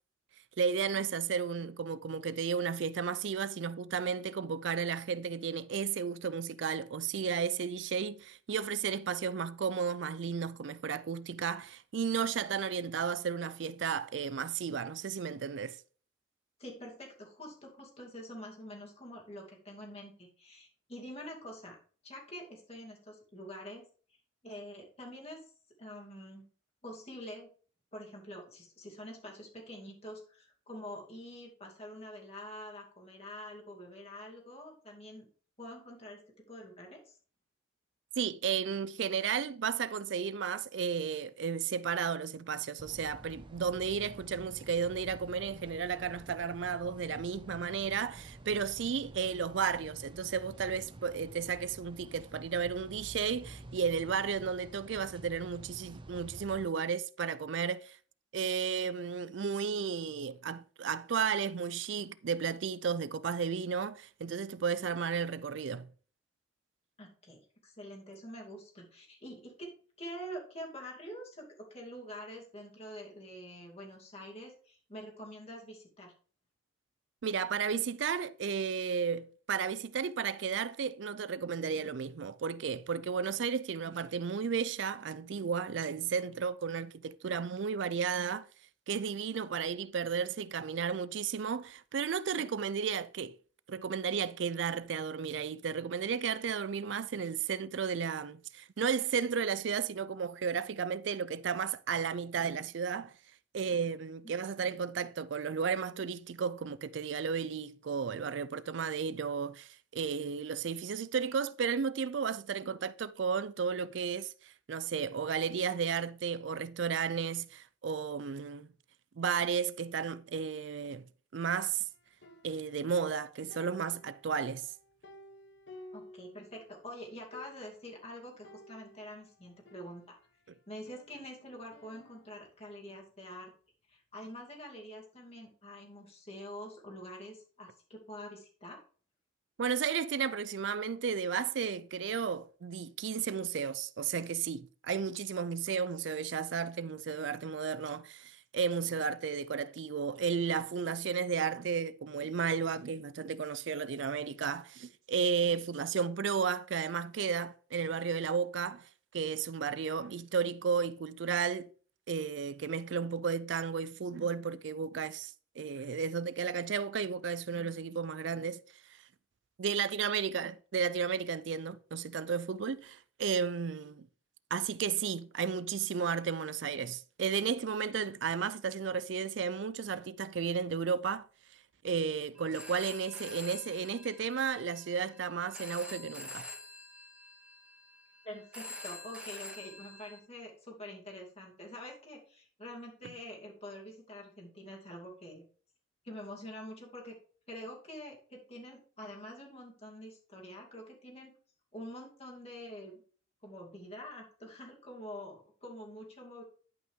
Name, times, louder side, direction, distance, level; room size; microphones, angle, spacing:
voice 1, 0.6-15.8 38.2-58.0 58.3-65.9 77.2-88.5 88.9-93.4 93.7-103.1 103.5-118.7 119.2-121.1 121.3-121.8 122.4-124.7 139.6-161.7 162.1-168.6 169.6-174.1 174.5-181.3 181.8-186.5 193.0-193.1, right 6 dB, 70° right, 0.4 m, -33 dB
voice 2, 16.6-21.8 22.0-23.8 24.4-25.4 25.8-26.4 26.8-27.5 27.9-35.3 35.6-36.2 36.5-37.1 67.0-69.7 70.0-76.1 104.2-104.3 125.9-130.2 130.7-133.5 133.9-138.8 188.2-195.4 196.0-197.2 197.5-201.3 201.7-203.0 203.4-206.4, equal, 35° left, 2.5 m, -46 dB
sound 1, 42.8-56.7, right 2 dB, 25° right, 0.6 m, -50 dB
sound 2, 121.4-123.2 123.5-126.8 127.1-127.2 127.3-127.9 128.4-130.4 130.9-132.5, left 1 dB, 65° left, 1.0 m, -55 dB
Telephone, 182.3-190.2, left 2 dB, 5° right, 1.2 m, -47 dB
11.0 x 5.6 x 3.7 m
head